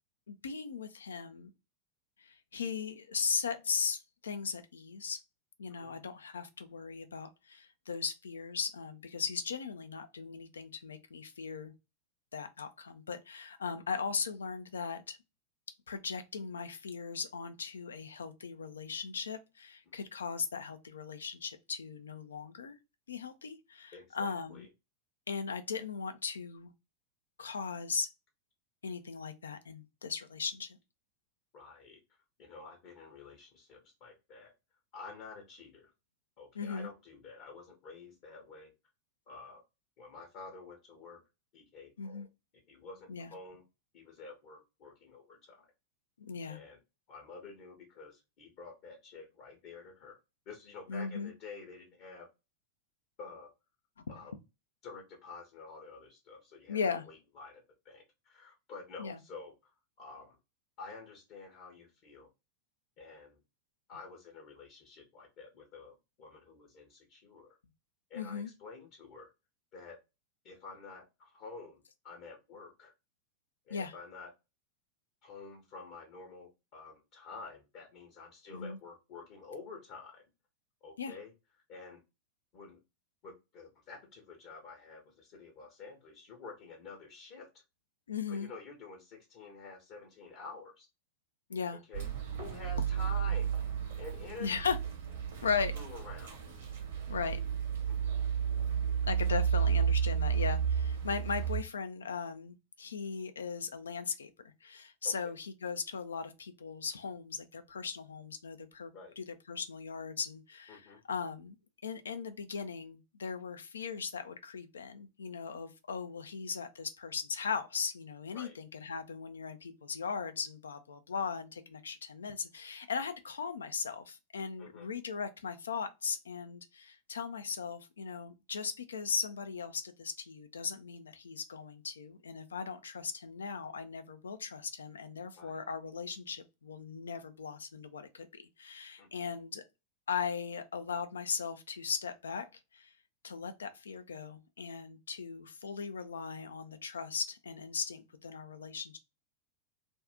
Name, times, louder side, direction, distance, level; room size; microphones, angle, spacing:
voice 1, 0.3-1.5 2.2-5.2 5.6-11.7 12.3-15.2 15.9-22.8 23.1-24.7 25.3-26.7 27.4-28.1 28.8-30.8 36.6-36.9 42.0-42.3 43.1-43.3 46.2-46.6 50.9-51.3 56.7-57.1 59.0-59.2 68.1-68.5 73.7-73.9 78.5-78.8 81.0-81.2 88.1-88.5 91.5-91.8 94.4-94.8 95.4-95.8 97.1-97.4 99.0-108.9 109.2-111.6 111.8-139.6 140.1-142.5 142.7-142.9 143.2-149.0, left 5 dB, 70° left, 0.4 m, -38 dB
voice 2, 23.9-24.7 31.5-32.0 32.4-34.5 34.9-35.9 36.4-38.7 39.3-39.6 40.0-41.2 41.5-42.3 42.5-43.6 43.9-45.7 46.5-46.8 47.1-50.2 50.5-52.3 53.2-53.5 54.1-54.3 54.8-60.4 60.8-62.3 63.0-63.4 63.9-67.6 68.1-69.3 69.7-70.0 70.4-72.9 73.7-74.3 75.2-80.2 80.8-81.3 81.7-82.0 82.5-82.8 83.2-87.6 88.3-90.9 91.7-92.1 92.3-93.5 94.0-94.7 95.7-96.4 97.9-98.2 105.0-105.3 108.9-109.2 110.7-111.0 118.3-118.6 124.6-124.9 135.4-135.6 139.0-139.1, left 4 dB, 45° left, 0.8 m, -49 dB
sound 1, 91.9-101.6, right 8 dB, 60° right, 1.0 m, -32 dB
2.6 x 2.4 x 3.3 m
figure-of-eight pair, 90°, 0 cm